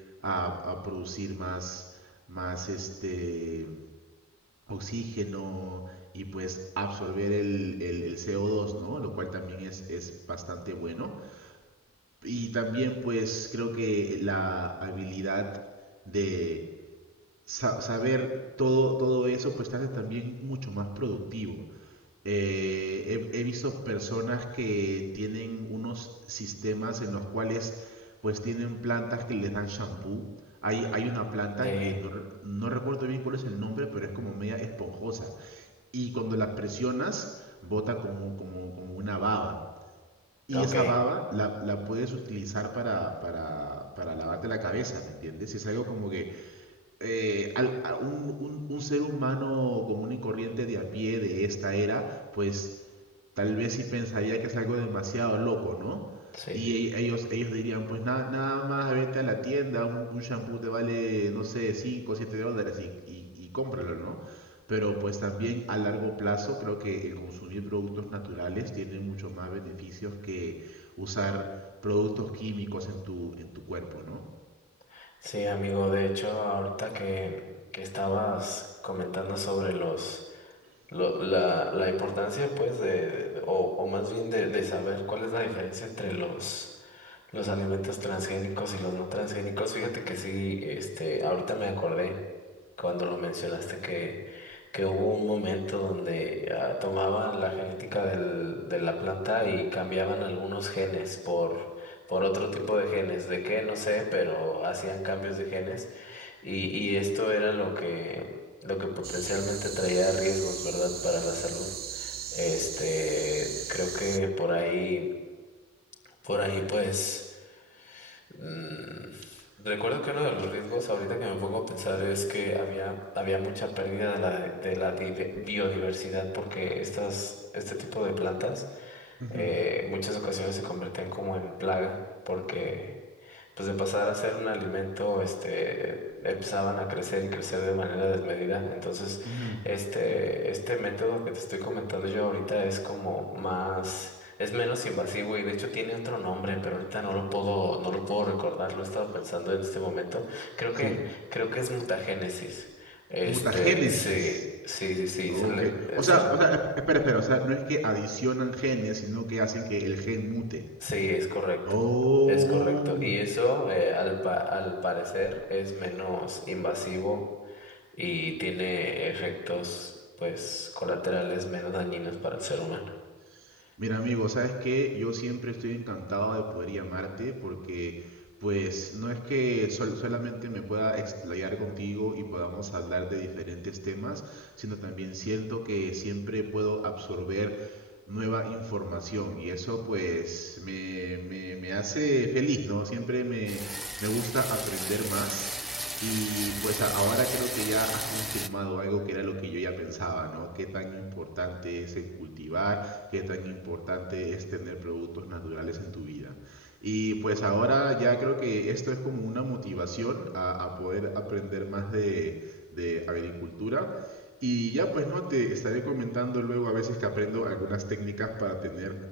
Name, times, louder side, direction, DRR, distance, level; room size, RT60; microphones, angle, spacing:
voice 1, 0.2-1.8 2.3-3.8 4.7-11.6 12.2-15.5 16.1-16.6 17.5-18.3 18.6-21.6 22.2-30.3 30.6-35.7 35.9-39.6 40.5-46.6 47.0-52.7 53.4-56.0 56.5-71.4 71.8-74.2 129.2-129.5 139.2-139.6 150.8-151.0 153.3-154.4 155.3-155.7 156.0-160.6 161.7-163.1 173.8-218.9, right 1 dB, 80° right, 1 dB, 3.0 m, -30 dB
voice 2, 31.6-32.0 40.5-40.9 56.3-56.7 74.9-77.4 77.7-80.5 80.9-92.2 92.8-108.3 108.6-115.1 116.2-117.2 117.5-132.9 133.2-154.4 154.6-156.3 160.8-161.6 162.3-169.9 170.2-172.9, left 1 dB, 40° left, 1 dB, 5.4 m, -30 dB
sound 1, 109.0-114.2, right 10 dB, 45° right, 1.0 m, -38 dB
sound 2, 193.5-198.5, equal, ahead, 0.8 m, -35 dB
30.0 x 16.0 x 9.2 m, 1.4 s
head